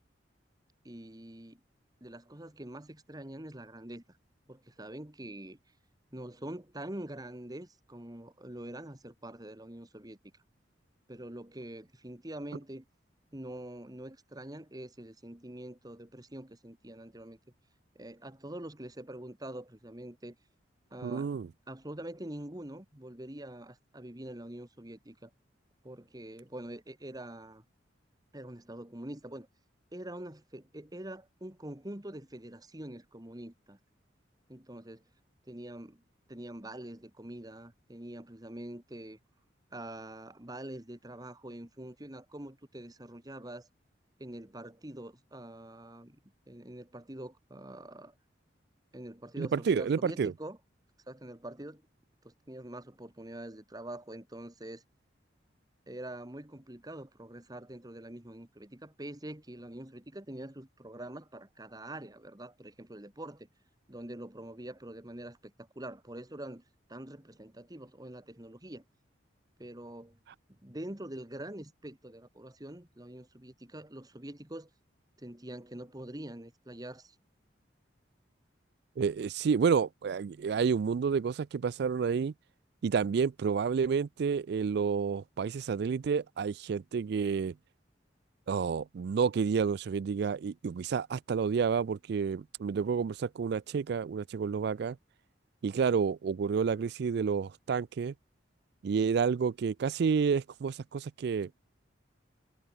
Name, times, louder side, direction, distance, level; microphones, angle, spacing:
voice 1, 0.8-1.6 2.0-4.2 4.5-5.6 6.1-10.2 11.1-12.9 13.3-17.4 18.0-20.4 20.9-21.3 21.7-25.3 25.8-27.6 28.3-29.5 29.9-33.8 34.5-35.0 35.5-36.0 36.3-39.2 39.7-43.7 44.2-46.2 46.5-48.1 48.9-50.6 51.1-51.8 52.2-54.8 55.9-63.5 63.9-66.6 66.9-68.8 69.6-70.2 70.5-74.7 75.2-77.2, right 1 dB, 20° right, 1.9 m, -45 dB
voice 2, 21.0-21.5 49.4-50.3 79.0-82.3 82.8-87.5 88.5-95.0 95.6-98.1 98.8-101.5, right 6 dB, 60° right, 0.3 m, -30 dB
head